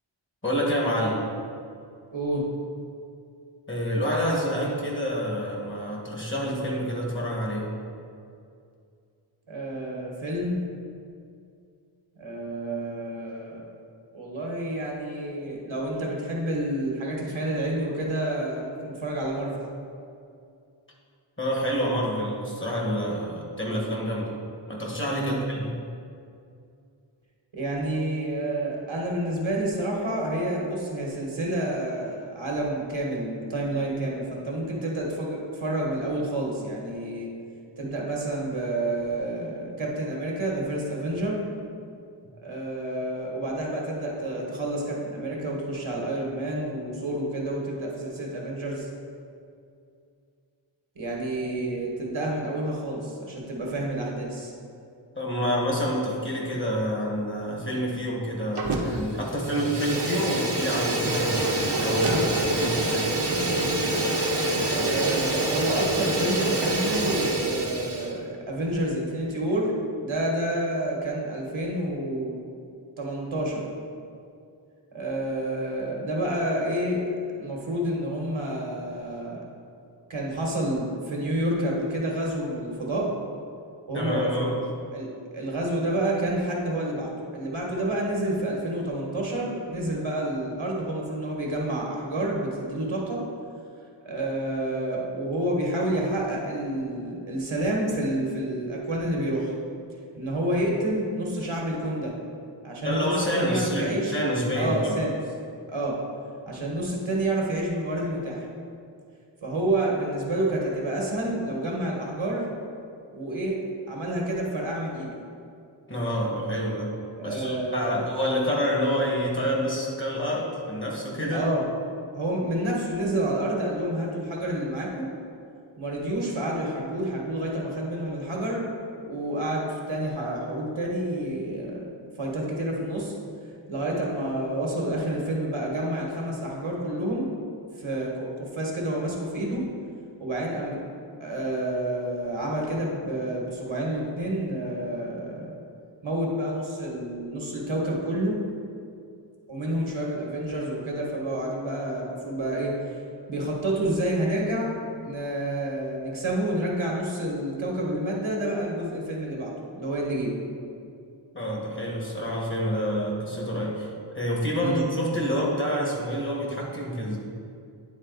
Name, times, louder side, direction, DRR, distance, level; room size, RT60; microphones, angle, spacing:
voice 1, 0.4-1.3 3.7-7.7 21.4-24.4 24.7-25.7 55.1-63.1 83.9-84.7 102.8-105.0 115.9-121.5 161.3-167.2, equal, 25° left, -3 dB, 1.6 m, -28 dB
voice 2, 2.1-2.4 9.5-10.6 12.2-13.6 14.1-19.6 25.1-25.4 27.5-37.3 37.8-41.4 42.4-48.9 50.9-54.5 64.6-69.7 70.0-72.4 73.0-73.7 74.9-79.4 80.1-83.1 83.9-84.5 84.9-85.1 85.3-93.2 94.0-99.5 100.1-102.1 102.6-104.2 104.5-105.2 105.7-106.0 106.5-108.5 109.4-112.5 113.1-113.6 113.9-115.1 117.2-118.0 121.3-121.7 122.1-125.1 125.7-128.7 129.0-131.8 132.2-133.1 133.7-137.3 137.8-139.6 140.2-140.8 141.2-145.5 146.0-148.4 149.5-152.7 153.3-160.4 164.6-164.8, right 1 dB, 75° right, -2 dB, 1.5 m, -29 dB
Fire, 58.6-59.1 59.4-68.1, right 1 dB, 55° right, 1.0 m, -26 dB
10.5 x 3.8 x 4.0 m, 2.4 s
wide cardioid pair, 50°, 48 cm